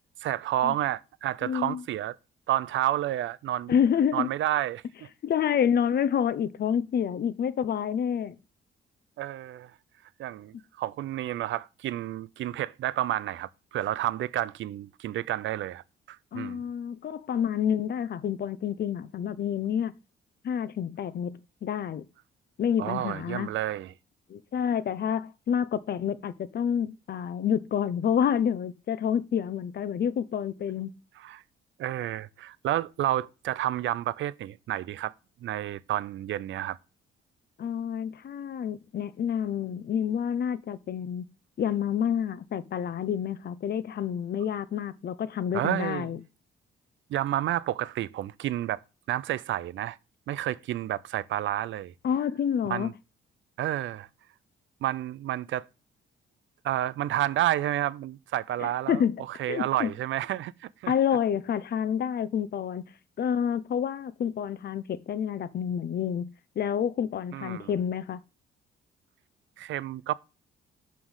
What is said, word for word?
แสบท้องอ่ะอาจจะอืม ท้องเสียตอนเช้าเลยอ่ะนอนนอนไม่ได้ ใช่นอนไม่พออีกท้องเสียอีกไม่สบายแน่เอออย่างของคุณนีมนะครับกินกินเผ็ดได้ประมาณไหนครับเผื่อเราทำด้วยการกินกินด้วยกันได้เลยครับเอออืมก็ประมาณหนึงได้ค่ะคุณปอยจริงๆอ่ะสำหรับยีนเนี่ยห้าถึงแปดเม็ดได้ไม่มีอ๋อปัญหา เยี่ยมเลยใช่แต่ถ้ามากกว่าแปดเม็ดอาจจะต้องอ่าหยุดก่อนเพราะว่าเดี๋ยวจะท้องเสียเหมือนกันเหมือนที่คุณปอนเป็นเออแล้วเราจะทำยำประเภทไหนไหนดีครับในตอนเย็นเนี้ยครับเอ่อถ้าแนะนำนิมว่าน่าจะเป็นยำมาม่าใส่ปลาร้าดีไหมคะจะได้ทำไม่ยากมากแล้วก็ทำด้วเอ้ยกันได้ ยยำมาม่าปกติผมกินแบบน้ำใสๆนะไม่เคยกินแบบใส่ปลาร้าเลยอ๋อจริงเหรอมันเออมันมันจะเอ่อมันทานได้ใช่ไหมครับมันใส่ปลาร้าแล้วโอเคอร่อยใช่ไหม อร่อยค่ะทานได้คุณปอนเออเพราะว่าคุณปอนทานเผ็ดได้ในระดับหนึ่งเหมือนยิงแล้วคุณปอน อืมทานเค็มไหมคะเค็มก็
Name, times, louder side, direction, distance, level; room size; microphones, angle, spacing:
voice 1, 0.2-2.2 2.5-3.7 4.1-4.8 9.2-9.7 10.2-15.8 16.1-16.6 22.8-23.9 31.2-31.4 31.8-35.1 35.4-36.8 45.5-46.2 47.1-48.8 49.1-50.0 50.3-51.9 52.7-52.9 53.6-54.1 54.8-55.7 56.6-59.0 59.3-60.9 67.3-67.7 69.6-70.1, right 13 dB, 75° right, 0.6 m, -30 dB
voice 2, 1.4-1.8 3.7-4.3 5.2-8.4 16.3-19.9 20.4-22.1 22.6-23.5 24.3-30.9 37.6-41.2 41.6-46.2 52.0-52.9 58.6-59.9 60.9-62.8 63.2-66.3 66.6-68.2, left 8 dB, 55° left, 0.8 m, -28 dB
7.4 x 3.5 x 6.4 m
cardioid pair, 90°, 20 cm